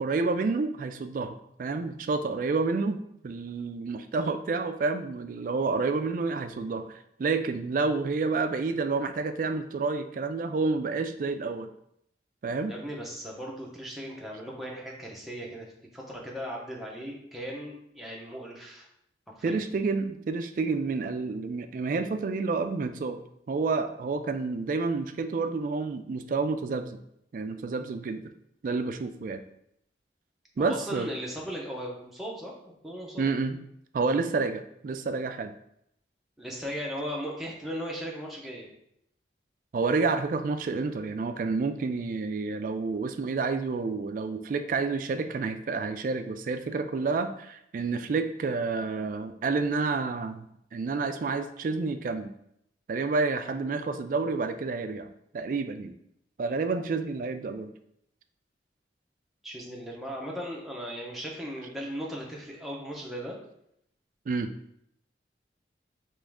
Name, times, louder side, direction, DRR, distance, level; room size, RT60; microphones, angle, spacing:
voice 1, 0.0-3.0 3.2-11.7 12.4-12.8 19.4-23.2 23.5-27.0 27.3-28.2 28.6-29.4 30.6-31.1 33.2-33.6 33.9-35.5 39.7-52.3 52.9-55.9 56.4-57.7 64.3-64.5, right 4 dB, 50° right, 8 dB, 0.3 m, -29 dB
voice 2, 12.7-15.7 15.9-18.9 19.3-19.6 30.6-33.3 36.4-38.7 59.4-63.4, equal, ahead, -3 dB, 0.7 m, -37 dB
3.6 x 3.0 x 3.5 m, 0.75 s
head